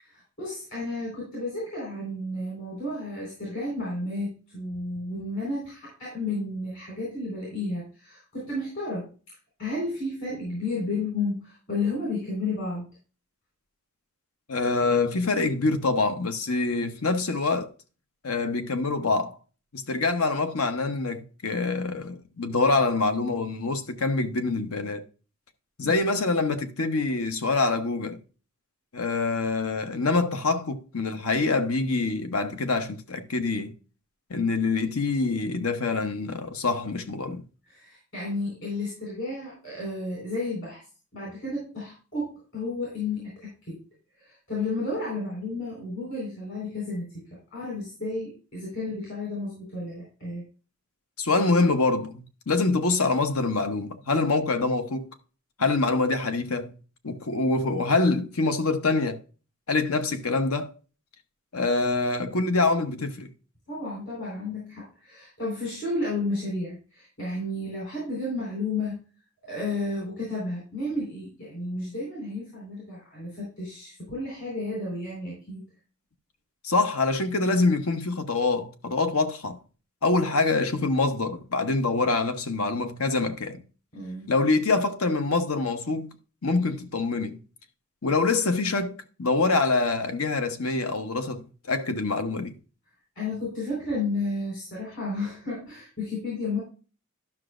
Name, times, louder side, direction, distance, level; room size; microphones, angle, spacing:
voice 1, 0.0-9.1 9.6-12.8 25.8-26.1 37.6-40.8 41.1-43.8 44.2-50.4 63.7-69.0 69.4-75.6 83.9-84.3 93.1-96.6, left 2 dB, 60° left, 4.5 m, -32 dB
voice 2, 14.5-17.7 18.2-19.4 19.7-25.0 25.8-28.2 28.9-33.7 34.3-37.4 51.2-55.1 55.6-56.7 57.0-59.2 59.7-60.7 61.5-63.3 76.6-79.6 80.0-83.6 84.3-86.1 86.4-87.4 88.0-92.5, left 3 dB, 90° left, 1.0 m, -25 dB
12.0 x 6.0 x 2.5 m
head